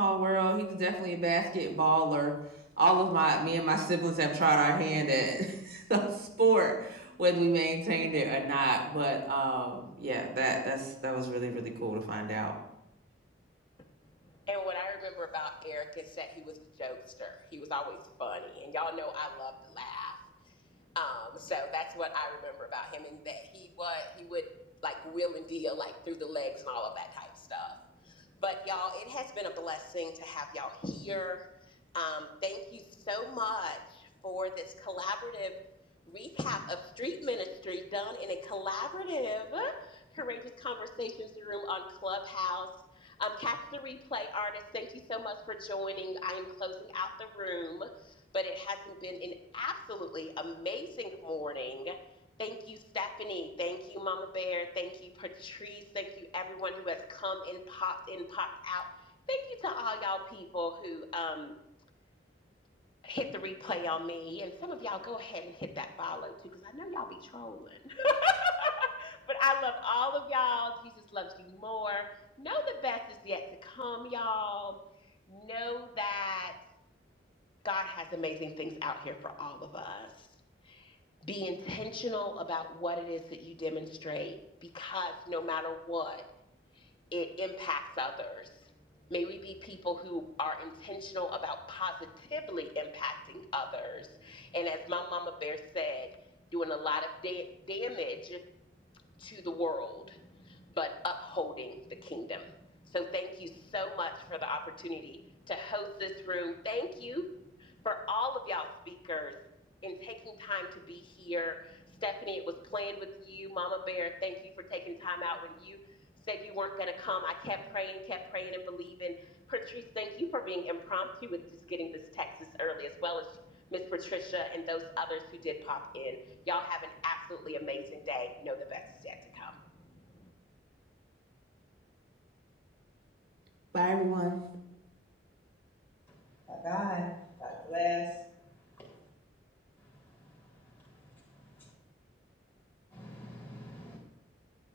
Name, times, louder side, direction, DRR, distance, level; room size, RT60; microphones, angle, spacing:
voice 1, 0.0-2.3 2.8-12.5 133.7-134.4, right 2 dB, 55° right, 5 dB, 1.7 m, -28 dB
voice 2, 14.5-20.2 20.9-24.4 24.8-27.8 28.0-35.5 36.1-42.7 43.0-52.0 52.4-58.8 59.3-61.5 63.0-66.3 66.6-72.0 72.4-74.8 75.3-76.5 77.6-80.3 80.7-80.9 81.2-86.2 87.1-88.7 89.1-96.1 96.5-98.4 99.2-107.2 107.6-109.3 109.8-116.0 116.3-130.3, left 3 dB, 30° left, 5 dB, 1.1 m, -37 dB
voice 3, 136.5-137.1 137.4-138.0 142.9-144.0, left 2 dB, 10° left, -6 dB, 3.7 m, -35 dB
16.5 x 11.5 x 2.6 m, 0.82 s
head